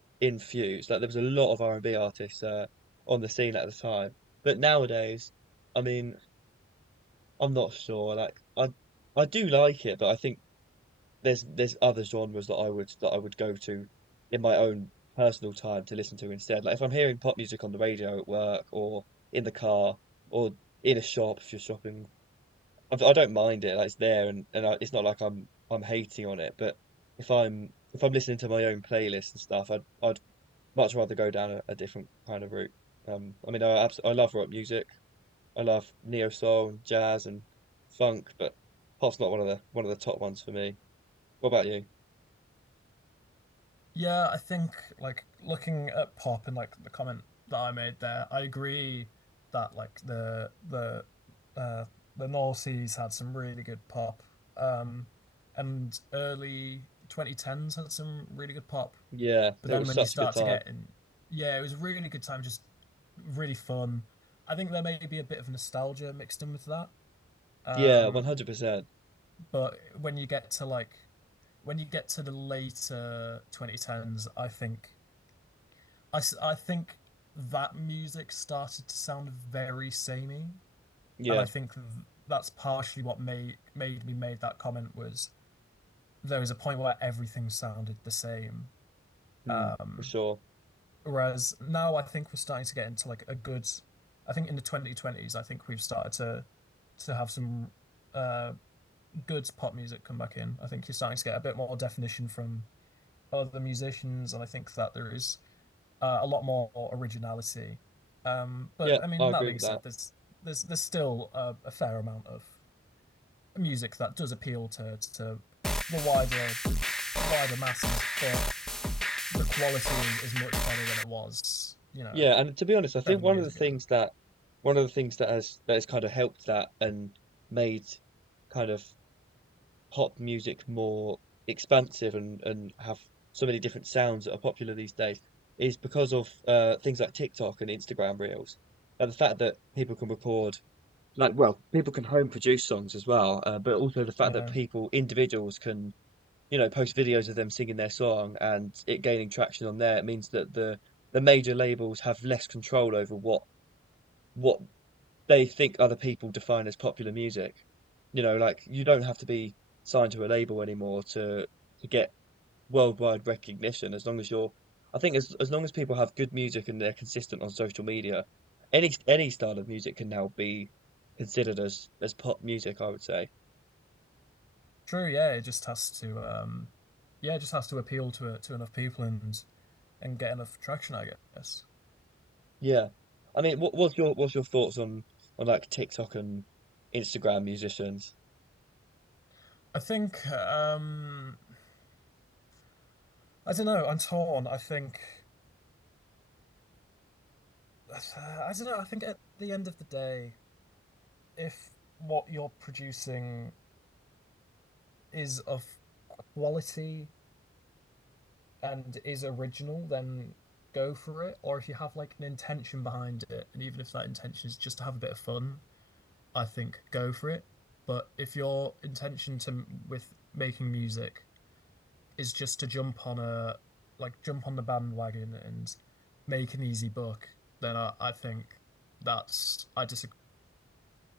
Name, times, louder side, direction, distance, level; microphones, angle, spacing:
voice 1, 0.2-2.7 3.1-4.1 4.4-5.3 5.7-6.2 7.4-8.7 9.2-10.4 11.2-13.9 14.3-14.9 15.2-19.0 19.3-20.0 20.3-20.5 20.8-22.1 22.9-25.4 25.7-26.7 27.2-27.7 27.9-30.2 30.8-32.7 33.1-34.8 35.6-37.4 38.0-38.5 39.0-40.7 41.4-41.8 59.1-60.1 60.4-60.6 67.8-68.8 81.2-81.5 89.5-89.7 90.0-90.4 108.8-109.8 122.1-124.1 124.6-127.1 127.5-128.0 128.5-128.8 129.9-131.2 131.5-133.0 133.3-135.2 135.6-138.5 139.0-140.6 141.2-145.9 146.5-150.8 151.1-153.4 154.4-154.7 155.3-157.5 158.1-159.5 159.9-161.5 161.9-162.1 162.7-164.5 164.9-168.2 168.7-170.7 171.2-173.3 182.6-182.9 183.3-185.0 185.4-186.4 186.9-188.1, right 3 dB, 30° right, 0.8 m, -28 dB
voice 2, 43.9-49.1 49.5-51.0 51.6-51.9 52.2-54.2 54.6-55.1 55.5-58.9 59.6-60.8 61.3-62.6 63.2-64.0 64.5-66.9 67.6-68.2 69.5-71.0 71.6-74.9 76.1-77.0 77.3-80.6 81.3-85.3 86.2-88.7 89.5-90.1 91.0-93.8 94.3-96.5 97.0-97.7 98.1-98.6 99.1-102.6 103.3-105.4 106.0-107.8 108.2-110.1 110.4-112.5 113.5-115.4 115.9-116.6 117.2-118.5 119.3-122.2 123.1-123.6 144.2-144.5 174.9-176.7 177.2-179.4 180.0-181.6 189.3-191.7 193.5-195.2 197.9-200.4 201.4-201.7 202.0-203.5 205.1-205.8 206.4-207.1 208.6-210.3 210.7-215.6 216.3-217.4 217.9-220.1 220.3-221.1 222.2-223.6 224.0-225.8 226.3-227.3 227.6-228.5 229.0-230.1, left 1 dB, 20° left, 4.5 m, -35 dB
sound 1, 115.6-121.0, equal, 5° left, 0.8 m, -32 dB
head